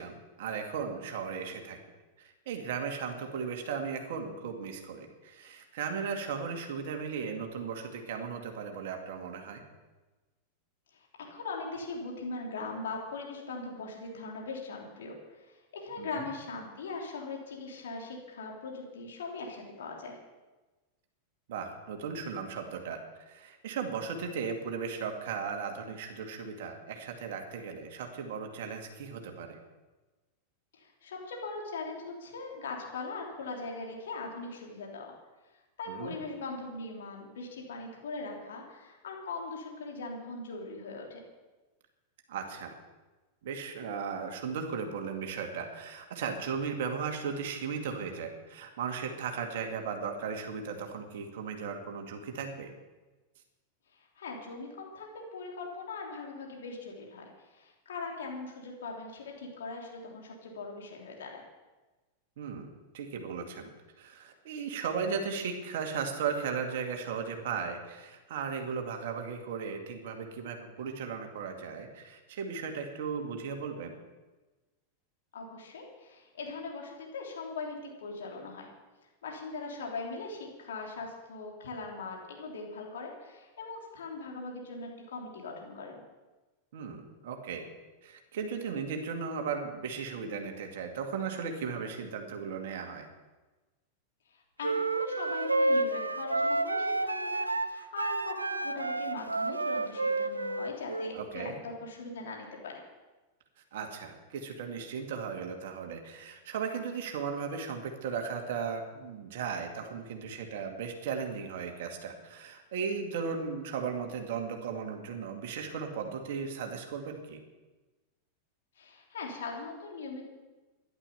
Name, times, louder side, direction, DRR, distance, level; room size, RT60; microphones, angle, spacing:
voice 1, 0.0-1.8 2.2-9.6 16.0-16.3 21.5-23.0 23.3-29.6 35.9-36.2 42.3-42.7 43.4-52.7 62.4-62.7 62.9-63.7 64.0-73.9 86.7-87.7 88.0-93.1 101.1-101.6 103.7-117.4, right 6 dB, 55° right, 3 dB, 2.2 m, -36 dB
voice 2, 10.9-20.2 30.8-35.1 35.8-41.2 53.9-61.4 75.3-78.7 79.2-86.0 94.3-102.7 118.8-120.2, left 3 dB, 60° left, 0 dB, 3.6 m, -40 dB
sound 1, 94.6-101.1, right 2 dB, 80° right, 0.7 m, -30 dB
14.0 x 11.5 x 7.0 m, 1.2 s
figure-of-eight pair, 90°, 0 cm